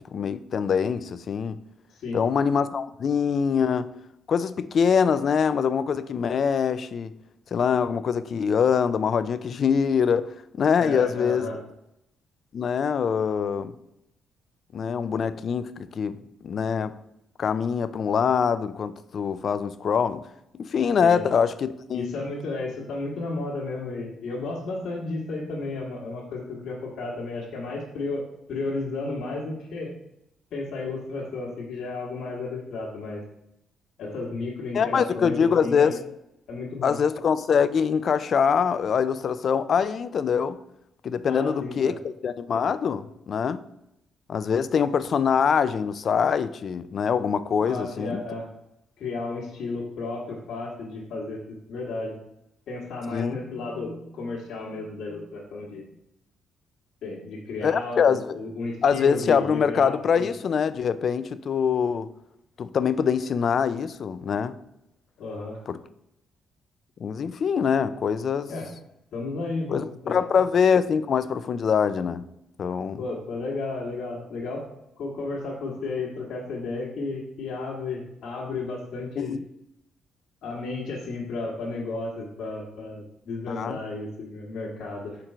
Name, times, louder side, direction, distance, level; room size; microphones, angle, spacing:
voice 1, 0.1-1.6 2.1-3.9 4.3-7.1 7.5-11.5 12.5-13.7 14.7-16.9 17.4-20.2 20.6-22.1 34.7-36.0 36.8-40.6 41.0-43.6 44.3-48.2 53.1-53.4 57.6-58.3 58.8-62.1 62.6-64.6 65.7-65.8 67.0-68.5 69.7-72.2 72.6-73.0 79.2-79.4 83.5-83.8, left 6 dB, 55° left, 0.3 m, -24 dB
voice 2, 10.8-11.6 21.0-21.2 21.9-29.9 30.5-33.2 34.0-35.9 36.5-37.0 41.3-42.0 47.6-48.5 49.0-52.2 52.7-55.8 57.0-60.3 65.2-65.6 68.5-68.7 69.1-70.2 73.0-74.6 75.0-79.4 80.4-85.2, left 3 dB, 70° left, 1.4 m, -33 dB
4.5 x 3.8 x 5.5 m
cardioid pair, 90°, 0 cm